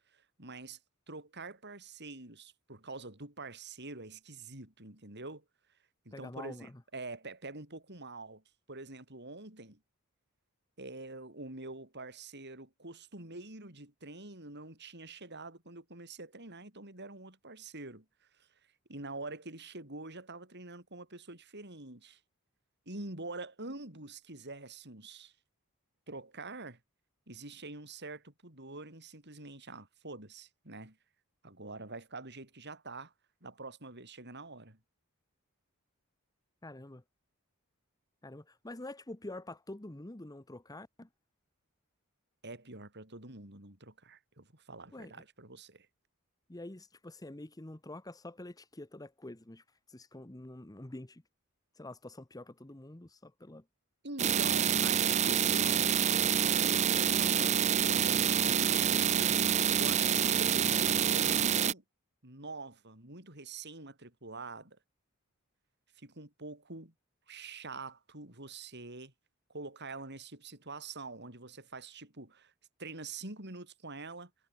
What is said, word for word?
Mas trocar parceiros por causa do parceiro é esquisito, entendeu? Então, Pega por mal, exemplo, mano. é, pe- pega um pouco mal. Por exemplo, ontem, é, o meu parceiro costumeiro de treino não tinha chegado quando eu comecei a treinar, então me deram outro parceiro. E na hora que ele chegou, eu já estava treinando com uma pessoa diferente. E embora ambos quiséssemos trocar, existe aí um certo pudor em simplesmente, ah, foda-se, né? Agora vai ficar do jeito que já tá, da próxima vez chega na hora. Caramba, caramba. Mas não é tipo pior pra todo mundo não trocar? É pior pra todo mundo não trocar. Eu vou falar a Ué, verdade pra você. e aí, tipo assim, é meio que não troca só pela etiqueta da coisa, mas tipo, vocês ficam num ambiente, sei lá, situação pior pra todo mundo, só pela. Então, nova, muito recém-matriculada, fica um pouco chato você colocar ela nesse tipo de situação, onde você faz, tipo, treina cinco minutos com ela,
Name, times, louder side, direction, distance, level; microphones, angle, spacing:
voice 1, 0.1-0.8 1.1-5.4 6.1-8.4 8.7-9.8 10.8-18.1 18.3-18.5 18.9-22.2 22.9-25.3 26.1-26.8 27.3-31.0 31.4-33.1 33.4-34.8 42.4-45.9 54.0-61.8 62.2-64.8 66.0-66.9 67.3-69.1 69.5-72.5 72.8-74.3, right 3 dB, 50° right, 6.9 m, -46 dB
voice 2, 6.1-6.7 36.6-37.0 38.2-41.1 44.9-45.1 46.5-51.2 51.8-53.6 54.9-55.0, left 1 dB, 15° left, 1.0 m, -46 dB
sound 1, 54.2-61.7, right 9 dB, 30° right, 0.5 m, -27 dB
head